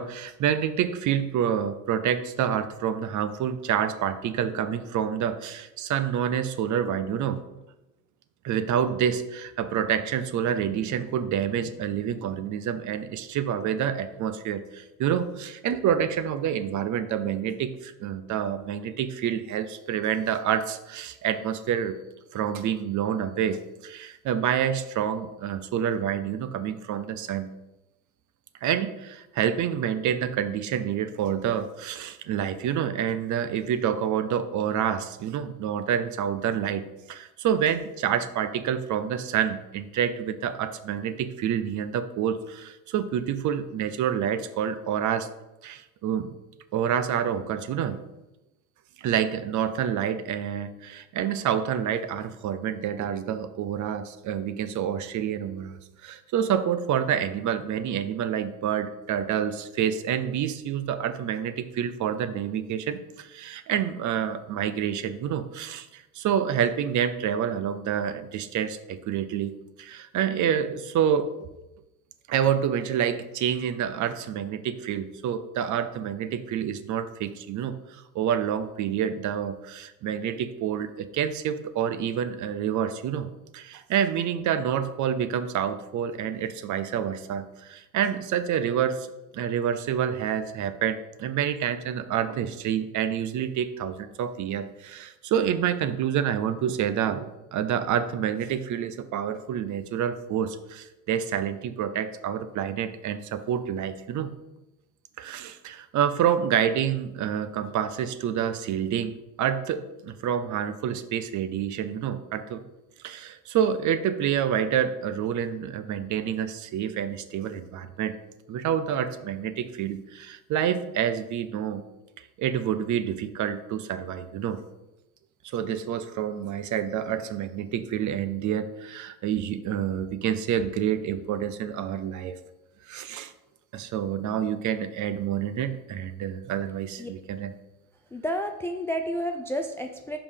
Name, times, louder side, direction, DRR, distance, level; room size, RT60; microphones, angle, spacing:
voice 1, 0.0-7.4 8.4-22.0 22.3-27.5 28.6-45.3 45.6-46.3 46.7-48.0 49.0-55.8 56.0-69.5 69.8-71.3 72.3-89.1 89.3-104.3 105.2-112.6 113.0-118.1 118.5-121.8 122.4-124.6 125.4-132.4 132.9-133.3 133.7-137.5, right 9 dB, 45° right, 12 dB, 0.6 m, -28 dB
voice 2, 138.1-140.2, equal, 5° left, 5 dB, 0.3 m, -30 dB
5.2 x 4.9 x 5.2 m, 0.99 s
hypercardioid pair, 80°, 43 cm